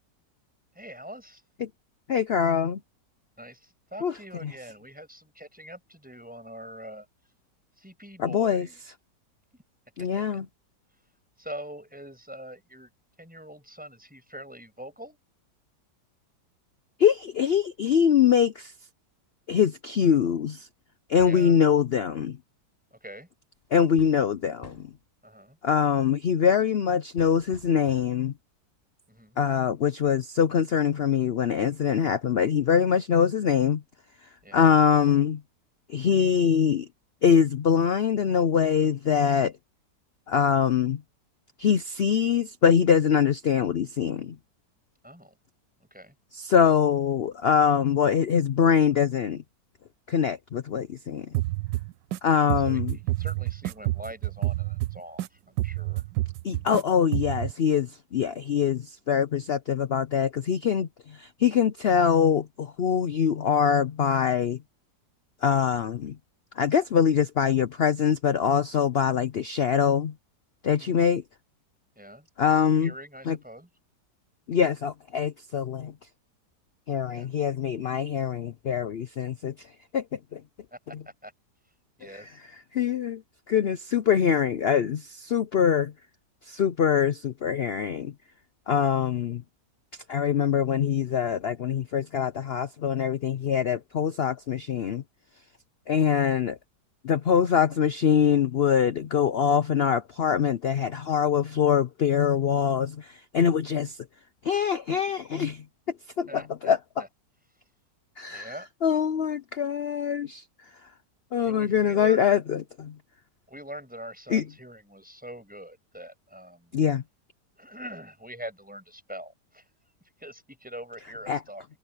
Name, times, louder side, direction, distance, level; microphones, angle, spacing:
voice 1, 0.7-1.4 3.4-7.1 7.8-8.9 11.4-12.9 13.2-15.2 21.2-21.6 22.9-23.3 25.2-25.6 29.1-29.4 34.4-34.8 45.0-45.4 45.8-46.1 52.6-52.8 53.1-56.0 70.8-71.2 71.9-72.5 72.8-73.7 77.1-77.3 80.7-81.3 82.0-82.4 106.3-107.1 108.3-108.7 111.4-112.2 113.5-116.7 117.6-119.7 120.2-121.7, equal, 5° right, 6.4 m, -43 dB
voice 2, 2.1-2.8 4.0-4.1 4.4-4.5 8.2-8.7 10.0-10.5 17.0-18.7 19.5-20.7 21.1-22.4 23.7-24.8 25.6-28.3 29.4-33.8 34.5-35.4 35.9-36.9 37.2-39.5 40.3-41.0 41.6-44.4 46.3-49.4 50.1-51.3 52.2-53.0 56.4-64.6 65.4-66.2 66.6-70.1 70.6-71.2 72.4-72.9 73.3-73.4 74.5-75.9 76.9-79.5 79.9-80.0 80.3-80.4 82.7-83.2 83.5-85.9 86.5-88.1 88.7-89.4 90.1-95.0 95.9-96.6 97.0-104.0 104.4-105.6 106.2-106.8 108.2-108.5 108.8-110.4 111.3-112.9 114.3-114.4 116.7-117.0 121.3-121.4, left 7 dB, 80° left, 0.5 m, -23 dB
sound 1, 21.2-21.6 24.0-24.3 24.6-25.0 27.2-28.3, left 1 dB, 20° left, 5.3 m, -50 dB
sound 2, 51.3-52.2 52.5-55.3 55.6-56.8 57.1-57.5, right 18 dB, 90° right, 1.3 m, -29 dB
omnidirectional pair, 1.9 m